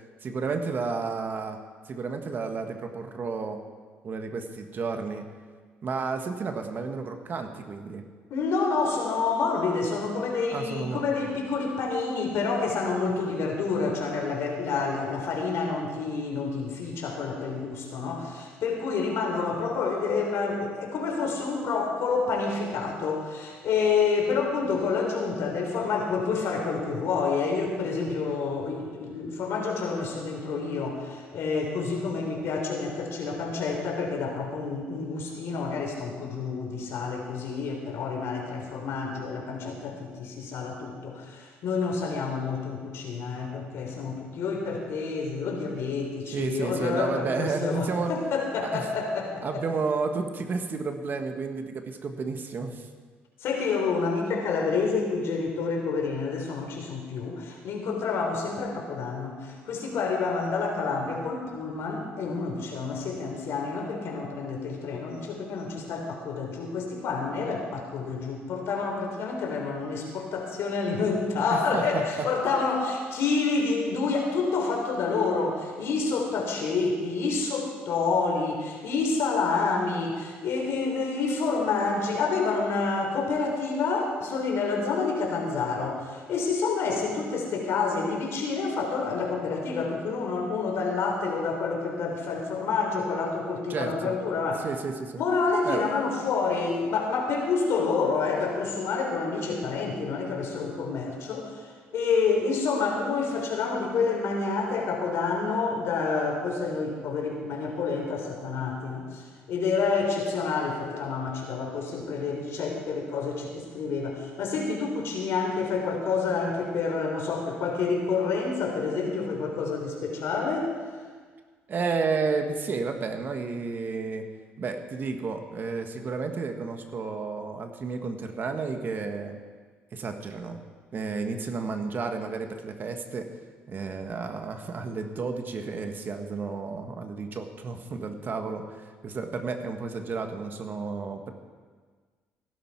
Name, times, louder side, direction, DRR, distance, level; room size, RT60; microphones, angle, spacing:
voice 1, 0.2-1.6 1.8-3.6 4.0-5.2 5.8-8.0 10.5-11.2 46.3-48.1 48.6-48.8 49.4-52.9 71.5-72.0 93.7-94.1 94.6-95.1 95.6-95.8 121.7-124.3 124.6-129.4 129.9-130.6 130.9-133.3 133.7-141.3, right 4 dB, 45° right, 6 dB, 1.5 m, -31 dB
voice 2, 8.3-49.6 53.4-94.7 95.2-101.7 101.9-120.7, left 4 dB, 70° left, 1 dB, 3.4 m, -28 dB
16.0 x 11.5 x 4.7 m, 1.5 s
cardioid pair, 90°, 5 cm